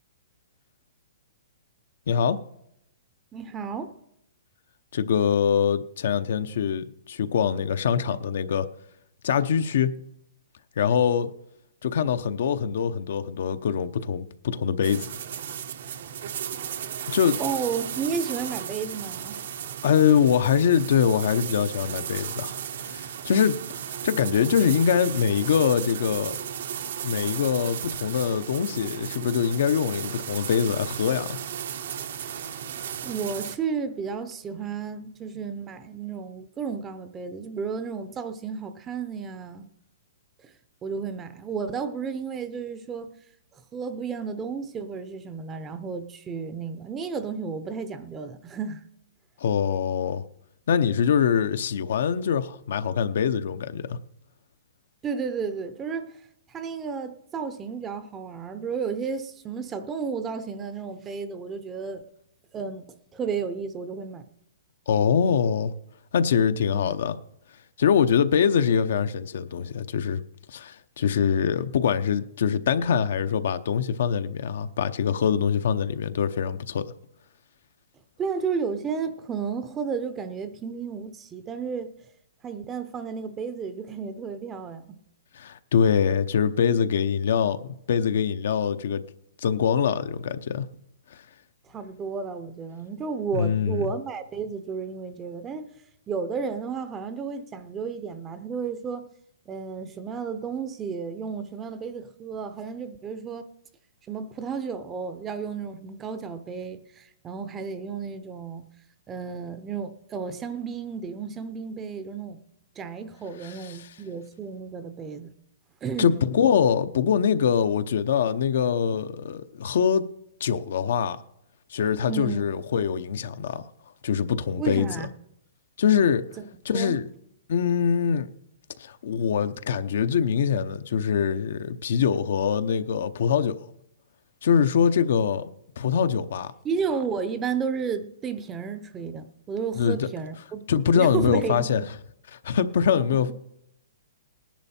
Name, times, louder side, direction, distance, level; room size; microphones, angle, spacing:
voice 1, 2.1-2.4 4.9-8.7 9.2-9.9 10.8-11.3 11.8-15.1 17.1-17.4 19.8-23.6 24.0-26.4 27.0-31.4 49.4-50.2 50.7-54.0 64.9-65.7 66.1-67.2 67.8-70.2 70.5-76.9 85.3-89.0 89.4-90.6 93.3-93.8 113.4-113.9 116.0-120.1 120.4-121.2 121.7-123.6 124.0-124.9 125.8-126.2 126.6-127.0 127.5-128.3 128.8-133.6 134.4-135.5 135.8-136.5 139.7-140.1 140.7-141.8 142.3-143.3, left 7 dB, 60° left, 0.7 m, -23 dB
voice 2, 3.3-3.9 16.7-16.8 17.4-19.4 32.2-32.6 33.0-39.7 40.4-40.5 40.8-43.1 43.7-48.8 55.0-56.2 56.5-62.0 62.5-62.9 63.1-64.2 66.7-66.9 78.2-81.9 82.4-85.0 91.7-95.7 96.1-99.1 99.5-103.5 104.1-108.7 109.1-112.4 112.8-115.3 115.8-116.2 122.1-122.5 124.6-125.1 126.7-126.9 136.6-140.6 140.9-141.7 142.9-143.3, right 5 dB, 15° right, 0.6 m, -32 dB
sound 1, 14.8-33.6, right 9 dB, 60° right, 0.8 m, -35 dB
18.5 x 10.5 x 4.3 m
hypercardioid pair, 165°, 0 cm